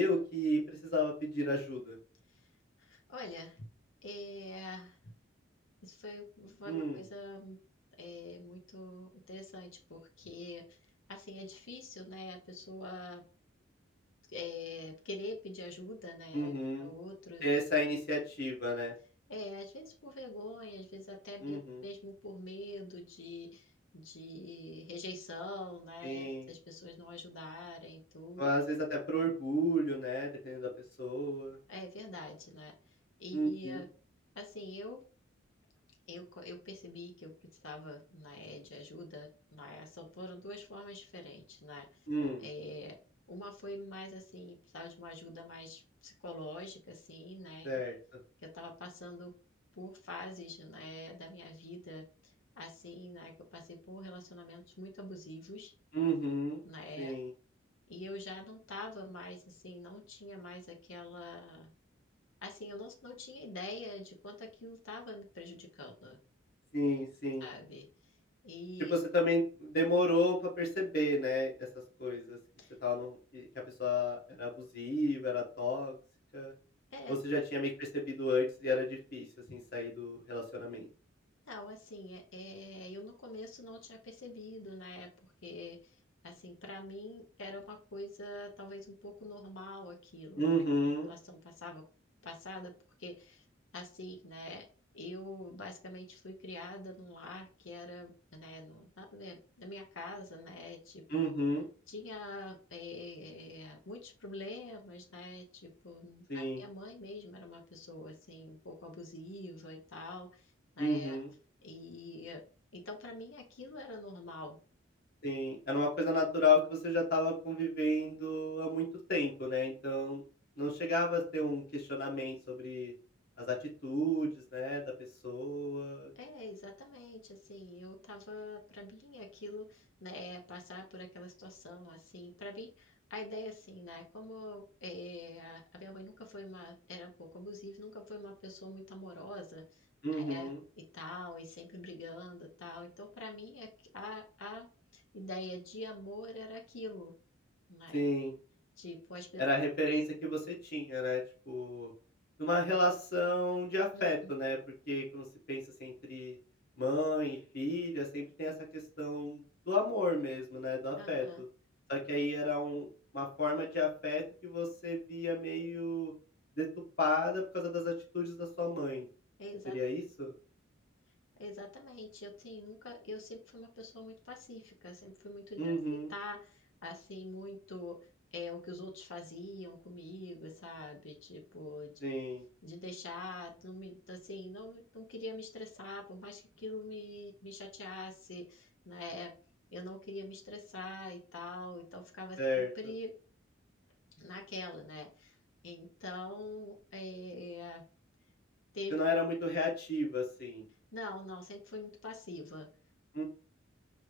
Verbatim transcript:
Eu que precisava pedir ajuda? Olha, eh, isso foi foi uma Hum. coisa, eh, muito interessante, porque, assim, é difícil, né, a pessoa, eh, querer pedir ajuda, né, para Uhum. outros. Ter essa iniciativa, né. É, às vezes por vergonha, às vezes até me Uhum. mesmo por medo de de rejeição, né, se Sim. as pessoas não ajudarem e Ou tudo. às vezes até por orgulho, né, dependendo da pessoa. É verdade, né. E, Uhum. assim, eu eu co eu percebi que eu precisava, né, de ajuda, né, são foram duas formas diferentes, né. Hum. Eh, uma foi mais, assim, precisava de uma ajuda mais psicológica, assim, né, Certo. que eu estava passando por fases, né, da minha vida, assim, né, que eu passei por relacionamentos muito abusivos, Uhum. né, Sim. e eu já não estava mais, assim, não tinha mais aquela assim, eu não não tinha ideia de quanto aquilo estava me prejudicando, Sim, sim. sabe. E Tipo, você também demorou pra perceber, né, essas coisas que você estava num que que a pessoa era abusiva, era tóxica, ou é, você já tinha meio que percebido antes e era difícil, assim, sair do relacionamento? não, assim, eh eh, eu no começo não tinha percebido, né, porque, assim, para mim era uma coisa talvez um pouco normal aquilo, né, a Uhum. relação passava passada, porque, assim, né, eu basicamente fui criada num lar que era, né, no na minha na minha casa, né, tipo, Uhum. tinha, eh, muitos problemas, né, tipo, a minha Sim. mãe mesmo era uma pessoa, assim, um pouco abusiva e tal, né, Uhum. e então para mim aquilo era normal. Sim, era uma coisa natural que você já estava convivendo há muito tempo, né, então não chegava a ter um questionamento sobre as atitudes, né, da pessoa. É, exatamente, assim, eu estava para mim aquilo, né, passar por aquela situação, assim, para mim a ideia, assim, né, como, eh, a minha mãe nunca foi uma era um pouco abusiva, nunca foi uma pessoa muito amorosa, né, Uhum. e tal, e sempre brigando, e tal, então para mim aqu a a ideia de amor era aquilo, né, Sim. tipo as Era a pessoas referência que você tinha, né, tipo, numa relação de afeto, né, porque quando se pensa, assim, entre mãe e filha, sempre tem essa questão do amor mesmo, né, do aham, afeto. Só que aí era um uma forma de afeto que você via meio deturpada por causa das atitudes da sua mãe. Seria exatamente. isso? Exatamente, eu assim, nunca eu sempre fui uma pessoa muito pacífica, sempre fui muito de Uhum. aceitar, assim, muito, eh, o que os outros faziam comigo, sabe, tipo, de Sim. de deixar, não me assim, não não queria me estressar, por mais que aquilo me me chateasse, né, eu não queria me estressar e tal, então ficava Certo. sempre naquela, né. Então, eh, Você teve não era muito reativa, assim. não, não, sempre fui muito passiva.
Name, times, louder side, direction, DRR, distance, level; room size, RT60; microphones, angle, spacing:
voice 1, 0.0-2.0 6.7-7.0 16.3-16.9 17.4-18.9 21.4-21.8 26.0-26.5 28.4-30.7 31.0-31.6 33.3-33.8 42.1-42.4 47.6-47.9 55.9-56.6 57.0-57.3 66.7-67.5 68.9-71.7 72.0-72.4 72.8-73.5 73.8-75.9 76.3-76.5 77.1-80.9 90.4-91.1 101.1-101.6 106.3-106.6 110.8-111.3 115.2-120.2 120.6-122.9 123.4-124.8 125.2-126.1 140.0-140.6 147.9-148.3 149.4-151.9 152.4-154.6 154.9-156.4 156.8-158.5 159.0-161.3 161.9-162.9 163.1-166.1 166.6-166.7 167.0-169.0 169.7-170.3 175.6-176.1 182.0-182.4 192.4-192.7 198.9-200.6 203.1-203.2, left 1 dB, 50° left, -2 dB, 1.6 m, -33 dB
voice 2, 2.8-3.6 4.0-5.0 5.8-7.6 8.0-10.8 11.1-13.2 14.3-17.4 19.3-28.5 31.7-32.7 33.2-33.9 34.3-35.0 36.1-37.3 37.6-41.9 42.4-42.9 43.3-47.7 48.4-49.3 49.7-55.7 56.6-57.1 57.9-61.7 62.4-66.2 67.4-67.9 68.4-68.9 72.6-72.8 76.9-77.1 81.4-85.1 85.4-86.0 86.2-90.4 91.1-91.8 92.2-92.7 93.0-93.4 93.7-94.7 94.9-101.0 101.9-110.5 110.8-111.2 111.6-112.4 112.7-114.6 126.2-139.9 140.1-140.5 140.9-143.7 143.9-144.7 144.9-147.1 147.7-148.0 148.8-149.4 153.9-154.3 161.0-161.4 169.4-169.7 171.4-178.0 178.3-181.9 182.6-189.3 189.7-193.1 194.2-195.4 195.6-197.8 198.7-198.9 200.9-202.7, left 2 dB, 85° left, 2 dB, 0.9 m, -45 dB
4.9 x 3.1 x 3.2 m, 0.39 s
head